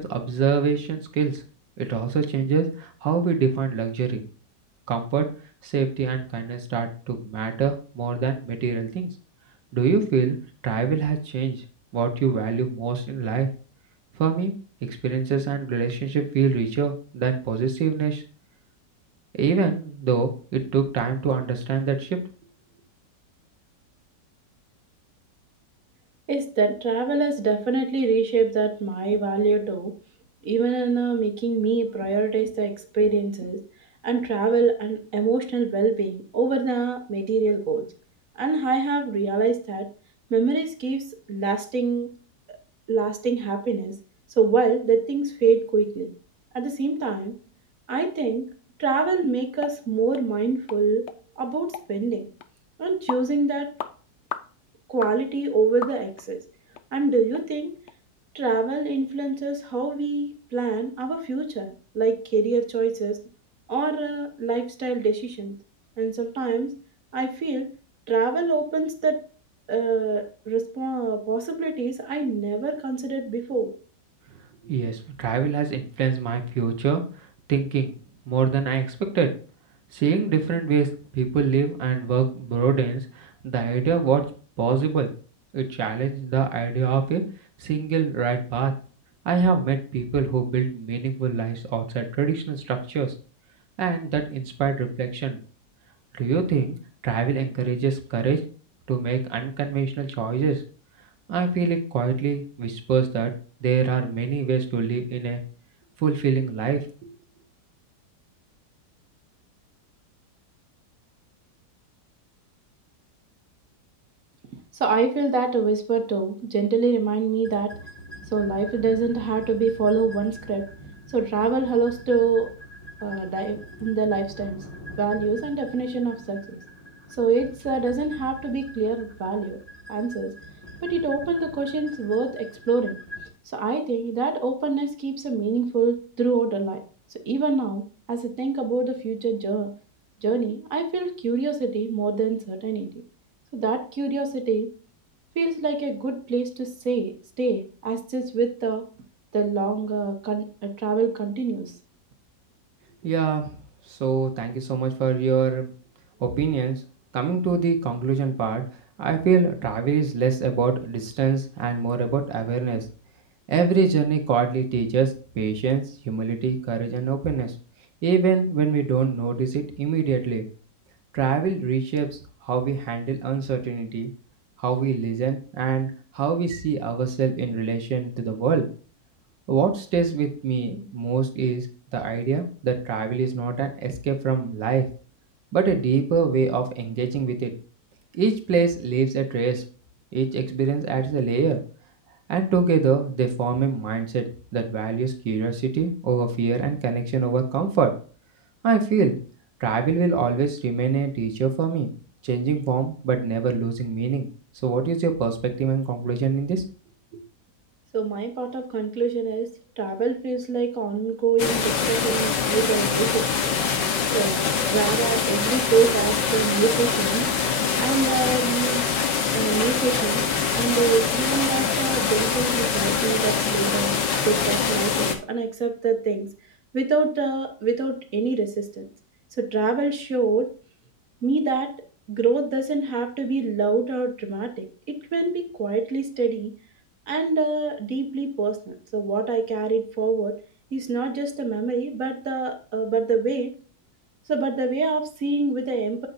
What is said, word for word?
observation skills. It also changes how we define luxury. Comfort, safety, and kindness start to matter more than material things. Do you feel travel has changed what you value most in life? For me, experiences and relationships feel richer than possessiveness, even though it took time to understand that shift. Is that travel has definitely reshaped that my value too, even in uh, making me prioritize the experiences and travel and emotional well-being over the material goals. And I have realized that memories gives lasting lasting happiness. So while the things fade quickly, at the same time, I think travel make us more mindful about spending and choosing that quality over the excess. And do you think travel influences how we plan our future, like career choices or uh, lifestyle decisions? And sometimes I feel travel opens the uh, respo- possibilities I never considered before. Yes, travel has influenced my future thinking more than I expected. Seeing different ways people live and work broadens the idea of what's possible. It challenged the idea of a single right path. I have met people who built meaningful lives outside traditional structures, and that inspired reflection. Do you think travel encourages courage to make unconventional choices? I feel it quietly whispers that there are many ways to live in a fulfilling life. So I feel that a whisper too gently remind me that so life doesn't have to be follow one script. So travel allows to uh, dive in the lifestyles, values, and definition of success. So it uh, doesn't have to be clear value answers, but it opens the questions worth exploring. So I think that openness keeps it meaningful throughout the life. So even now, as I think about the future jour- journey, I feel curiosity more than certainty. So that curiosity feels like a good place to say stay as this with the the long uh, con- uh, travel continues. Yeah, so thank you so much for your opinions. Coming to the conclusion part, I feel travel is less about distance and more about awareness. Every journey quietly teaches patience, humility, courage, and openness, even when we don't notice it immediately. Travel reshapes how we handle uncertainty, how we listen, and how we see ourselves in relation to the world. What stays with me most is the idea that travel is not an escape from life, but a deeper way of engaging with it. Each place leaves a trace, each experience adds a layer, and together they form a mindset that values curiosity over fear and connection over comfort. I feel travel will always remain a teacher for me, changing form but never losing meaning. So, what is your perspective and conclusion in this? So my part of conclusion is travel feels like ongoing discussion with our education. So whereas every phase adds to new questions and uh, new, uh, new questions and uh, even that uh, benefits is writing that freedom to trust myself and accept the things without uh, without any resistance. So travel showed me that growth doesn't have to be loud or dramatic. It can be quietly steady and uh, deeply personal. So what I carried forward is not just a memory, but the uh, but the way so but the way of seeing with the emp-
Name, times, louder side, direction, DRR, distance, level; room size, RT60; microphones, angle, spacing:
voice 1, 0.0-1.4 1.8-4.2 4.9-5.3 5.6-9.1 9.7-10.4 10.6-11.6 11.9-13.5 14.2-14.5 14.8-18.2 19.4-22.2 74.6-77.0 77.5-77.9 78.3-79.3 79.9-84.2 84.6-85.1 85.5-87.2 87.6-88.7 89.3-93.1 93.8-95.4 96.1-96.8 97.0-98.4 98.9-100.6 101.3-103.3 103.6-105.4 106.0-106.8 153.0-153.5 153.9-155.7 156.2-156.8 157.1-158.6 159.0-162.9 163.5-167.5 168.0-170.5 171.1-174.1 174.6-178.7 179.5-181.7 181.9-184.9 185.5-187.5 188.1-189.6 190.1-191.6 192.3-194.3 194.5-197.9 198.6-199.2 199.6-201.9 202.2-204.3 204.6-206.6 207.1-207.2, right 6 dB, 80° right, 7 dB, 1.8 m, -24 dB
voice 2, 26.3-29.9 30.4-33.6 34.0-37.9 38.4-39.9 40.3-42.1 42.9-44.0 44.4-46.1 46.5-47.3 47.9-48.4 48.8-51.0 51.4-52.3 52.8-53.7 54.9-56.4 56.9-57.7 58.3-63.2 63.7-65.5 66.0-66.7 67.1-67.7 68.1-69.2 69.7-73.7 114.8-117.7 118.3-120.6 121.1-122.5 123.0-124.6 125.0-126.6 127.2-129.6 129.9-130.3 130.8-133.0 133.5-136.8 137.3-137.8 138.1-139.7 140.2-142.9 143.5-144.7 145.3-148.8 149.3-151.7 207.9-209.5 209.8-213.5 214.1-217.3 217.8-218.8 219.3-220.3 220.5-224.0 224.2-226.3 226.7-228.8 229.4-230.5 231.2-231.7 232.1-236.5 237.1-240.4 240.7-243.5 244.3-246.1, right 4 dB, 50° right, 6 dB, 1.5 m, -25 dB
sound 1, 49.6-49.8 50.1-50.3 50.7-50.8 51.1-51.2 51.7-51.9 52.4-52.5 53.1-53.3 53.8-53.9 54.3-54.5 55.0-55.2 55.8-56.3 56.7-56.8 57.3-57.4 57.9-58.0, left 8 dB, 65° left, 0.7 m, -33 dB
sound 2, 117.4-133.3, equal, 15° left, 1.7 m, -42 dB
sound 3, 211.4-225.1, left 6 dB, 80° left, 1.8 m, -24 dB
8.9 x 8.2 x 2.7 m, 0.38 s
omnidirectional pair, 1.9 m